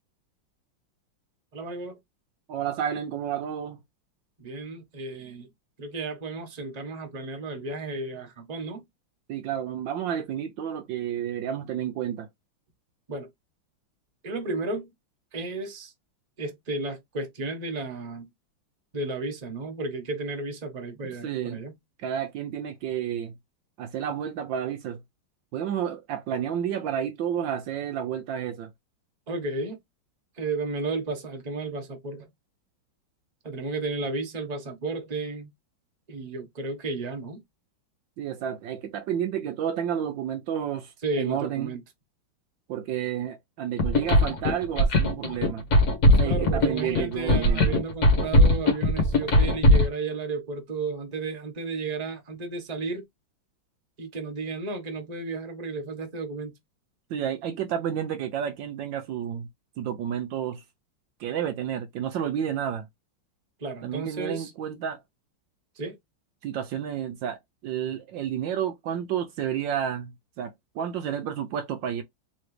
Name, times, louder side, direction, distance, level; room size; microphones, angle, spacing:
voice 1, 1.5-2.0 4.4-5.5 5.8-8.9 13.1-13.3 14.2-14.9 15.3-15.9 16.4-18.3 18.9-21.7 29.3-29.8 30.3-32.3 33.4-35.5 36.1-37.4 41.0-41.8 46.2-53.0 54.0-56.5 63.6-64.5 65.7-66.0, right 3 dB, 25° right, 1.1 m, -33 dB
voice 2, 2.5-3.8 9.3-12.3 21.0-21.6 22.0-23.3 23.8-25.0 25.5-28.7 38.2-41.8 42.7-45.6 46.1-47.8 57.1-59.5 59.8-60.6 61.2-62.9 63.8-65.0 66.4-72.0, right 9 dB, 75° right, 1.3 m, -31 dB
sound 1, 43.8-49.9, left 1 dB, 55° left, 1.8 m, -19 dB
3.8 x 3.2 x 3.2 m
omnidirectional pair, 2.2 m